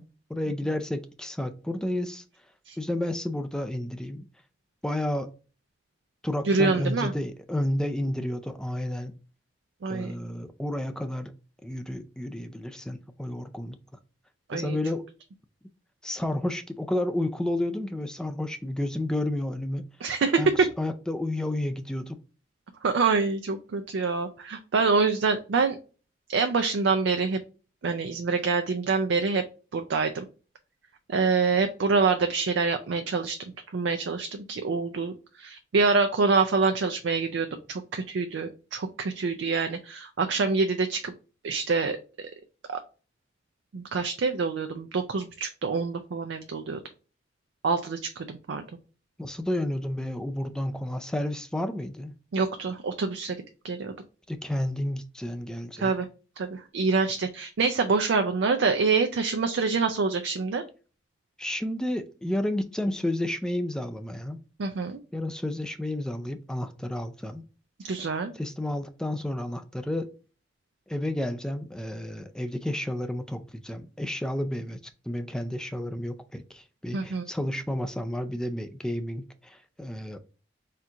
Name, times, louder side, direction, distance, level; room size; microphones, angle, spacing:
voice 1, 0.0-2.2 2.8-4.2 4.8-5.3 6.2-9.2 9.9-11.3 11.6-13.8 14.5-15.1 16.0-19.9 20.4-22.2 49.2-52.1 54.3-55.9 61.4-64.4 65.1-67.4 68.3-70.1 70.9-80.2, left 1 dB, 5° left, 0.3 m, -31 dB
voice 2, 6.4-7.1 9.8-10.1 14.5-14.8 20.0-20.7 22.8-25.8 26.3-27.4 27.8-29.4 29.7-30.3 31.1-33.4 33.7-41.1 41.4-42.3 42.7-42.8 43.7-46.8 47.6-48.6 52.3-53.4 53.6-53.9 55.8-56.0 56.4-60.6 64.6-65.0 67.9-68.3 76.9-77.2, right 4 dB, 80° right, 0.4 m, -26 dB
4.4 x 2.4 x 3.7 m
head